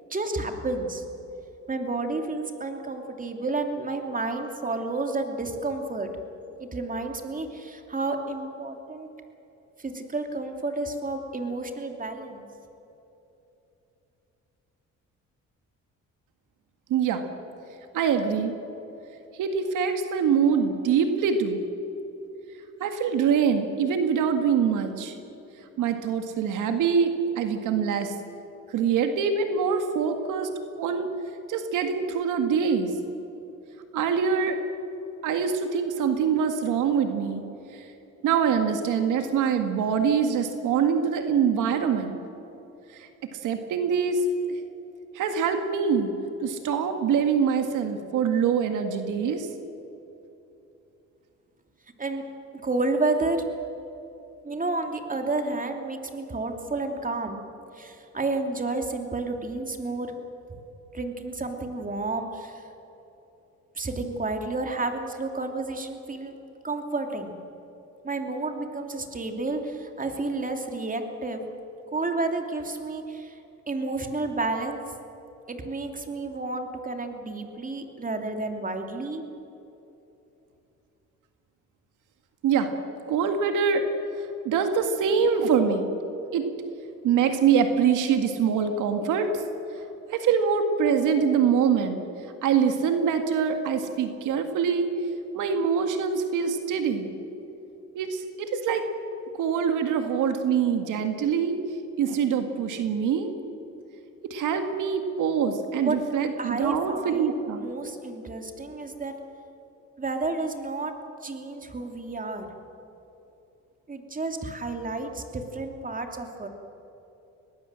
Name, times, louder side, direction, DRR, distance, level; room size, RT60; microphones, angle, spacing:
voice 1, 0.1-1.0 1.7-6.1 6.6-9.1 9.8-12.4 52.0-52.2 52.5-53.4 54.4-57.4 57.7-60.1 60.9-62.7 63.7-66.3 66.6-67.3 68.0-71.4 71.9-73.4 73.7-74.8 75.5-79.2 105.8-106.0 106.4-109.1 110.0-110.9 111.2-112.5 113.9-116.5, right 3 dB, 25° right, 4 dB, 2.9 m, -31 dB
voice 2, 16.9-17.2 17.9-18.5 19.3-21.6 22.8-25.1 25.8-28.1 28.7-30.5 30.8-31.1 31.5-32.9 33.9-34.6 35.2-37.4 37.7-37.9 38.2-42.2 42.9-43.1 43.4-44.2 45.1-46.1 46.4-49.5 82.4-82.7 83.1-83.9 84.5-85.9 86.3-86.5 87.0-89.3 90.1-92.0 92.4-94.9 95.3-97.1 97.9-98.8 99.3-101.6 102.0-103.3 104.3-107.6, right 6 dB, 85° right, 6 dB, 2.0 m, -24 dB
23.0 x 19.0 x 7.6 m, 3.0 s
cardioid pair, 90°, 30 cm